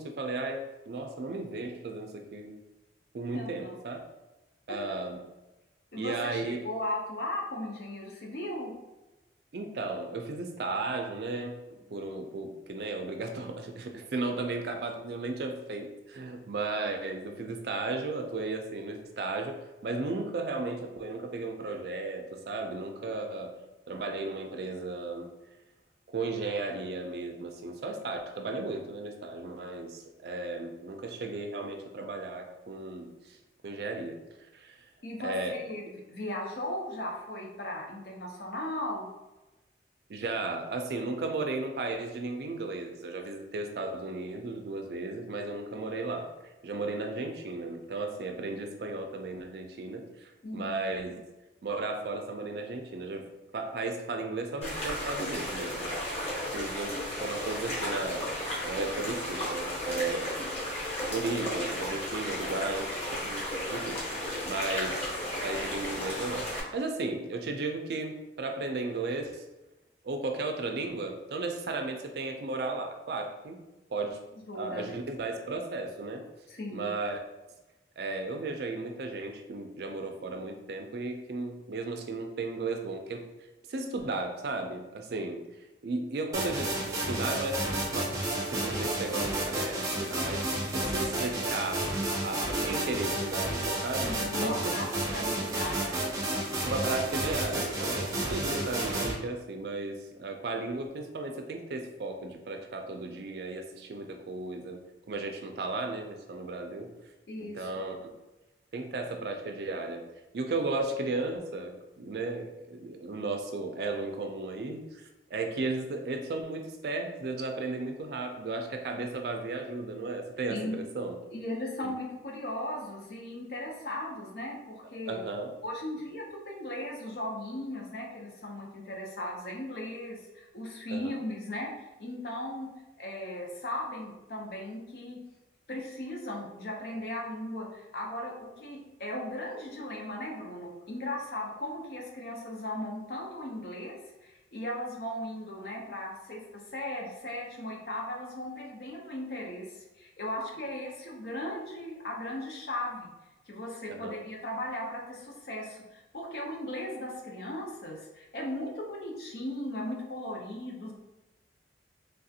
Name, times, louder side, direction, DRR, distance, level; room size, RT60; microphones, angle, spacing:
voice 1, 0.0-2.5 3.1-4.0 4.7-5.2 6.0-6.6 9.5-23.5 23.9-25.3 26.1-33.4 33.6-34.2 34.5-34.7 35.2-35.6 40.1-46.3 46.6-51.1 51.6-53.3 53.5-55.9 56.5-58.3 58.6-60.7 61.1-65.1 65.4-69.4 70.0-73.6 73.9-74.2 74.5-76.2 76.7-77.2 78.0-83.2 83.7-85.4 85.8-87.6 87.9-90.4 90.7-91.9 92.2-94.1 94.4-94.6 95.2-95.5 96.6-104.8 105.1-106.9 107.4-108.0 108.7-110.0 110.3-115.0 115.3-121.2 121.8-121.9 125.1-125.5 130.9-131.1 153.9-154.2, right 3 dB, 65° right, 4 dB, 0.4 m, -35 dB
voice 2, 3.3-3.8 4.7-4.8 5.9-8.7 35.0-39.1 50.4-50.8 74.3-74.8 76.5-76.9 94.0-96.1 107.3-107.7 120.5-120.9 121.3-125.2 125.6-132.7 133.0-135.2 135.7-144.0 144.2-153.1 153.5-160.9, left 1 dB, 60° left, -1 dB, 0.7 m, -37 dB
sound 1, 54.6-66.6, left 1 dB, 35° left, 0.8 m, -34 dB
sound 2, 86.3-99.1, right 1 dB, 20° right, 0.6 m, -31 dB
3.3 x 2.4 x 2.7 m, 1.0 s
head